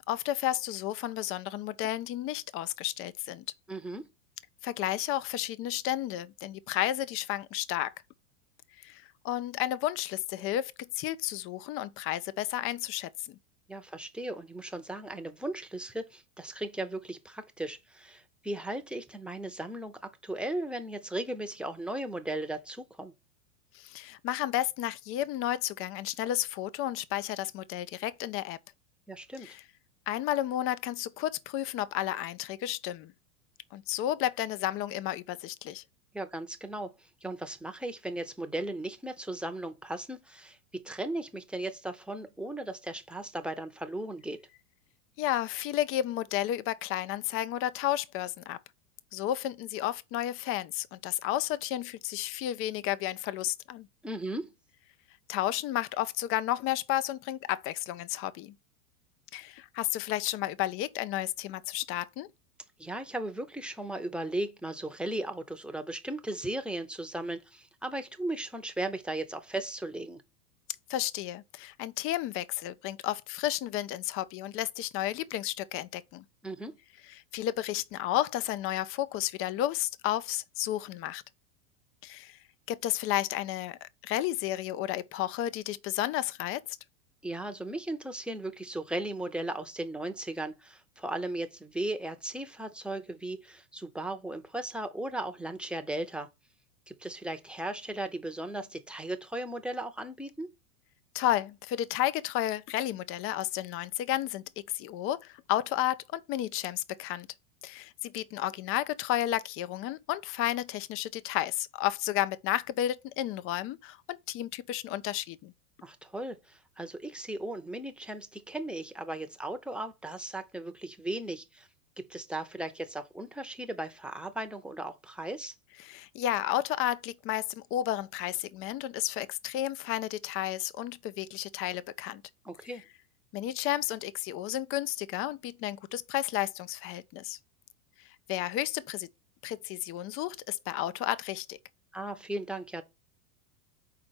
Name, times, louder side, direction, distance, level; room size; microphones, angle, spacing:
voice 1, 0.1-3.4 4.6-7.9 8.8-13.4 23.7-28.6 29.4-29.5 30.1-33.1 33.7-35.8 45.2-48.6 49.1-53.9 55.3-58.5 59.3-62.3 70.9-76.2 77.3-81.2 82.0-82.4 82.7-86.6 101.1-104.4 104.7-107.3 107.6-115.5 125.8-132.2 133.3-137.4 138.3-139.1 139.4-141.6, left 13 dB, 30° left, 0.6 m, -32 dB
voice 2, 3.7-4.1 13.7-23.1 29.1-29.5 36.1-44.4 54.0-54.5 62.8-70.2 76.4-76.8 87.2-96.3 96.9-100.5 115.8-121.7 122.0-125.5 132.4-132.8 141.9-142.8, right 1 dB, ahead, 0.9 m, -37 dB
5.7 x 4.3 x 5.9 m
hypercardioid pair, 110°, 45 cm